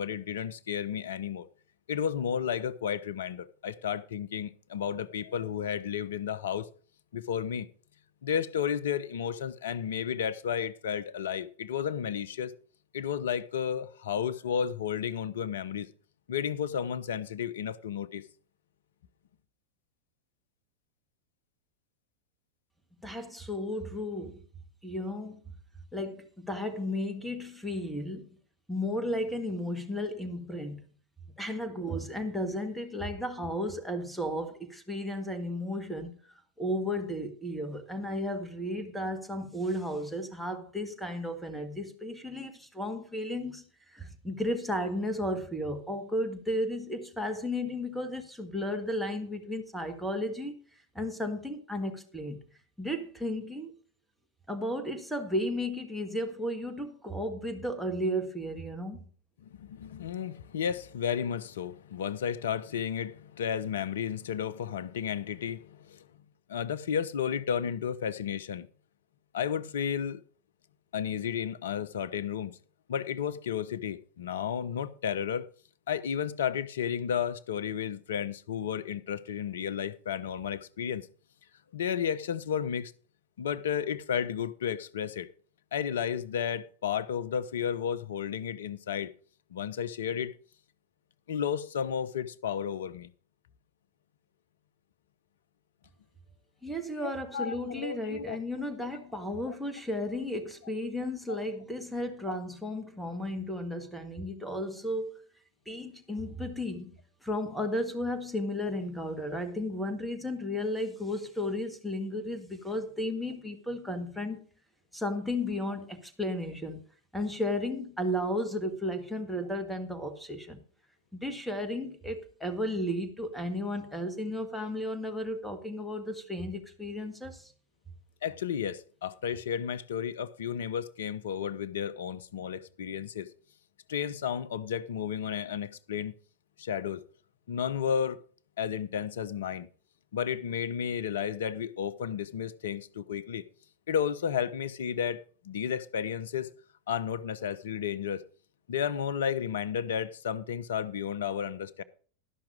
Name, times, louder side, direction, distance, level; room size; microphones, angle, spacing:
voice 1, 0.0-1.5 1.9-6.7 7.1-7.7 8.2-12.5 12.9-15.9 16.3-18.2 59.4-66.0 66.5-68.7 69.3-70.2 70.9-72.6 72.9-75.5 75.9-81.1 81.7-82.9 83.4-85.3 85.7-89.1 89.5-90.3 91.3-93.1 97.0-98.4 99.5-99.6 102.3-102.4 128.2-133.3 133.9-136.1 136.6-137.0 137.5-138.2 138.6-139.7 140.1-143.4 143.9-146.5 146.9-148.2 148.7-151.8, left 8 dB, 60° left, 0.6 m, -32 dB
voice 2, 23.0-24.4 24.8-25.4 25.9-28.3 28.7-30.8 31.4-36.2 36.6-43.6 43.9-50.5 50.9-52.4 52.8-53.7 54.5-59.0 96.6-105.2 105.6-106.9 107.2-114.4 114.9-116.8 117.1-120.6 121.1-127.5, left 1 dB, ahead, 1.7 m, -34 dB
12.5 x 5.8 x 6.2 m
figure-of-eight pair, 90°, 0 cm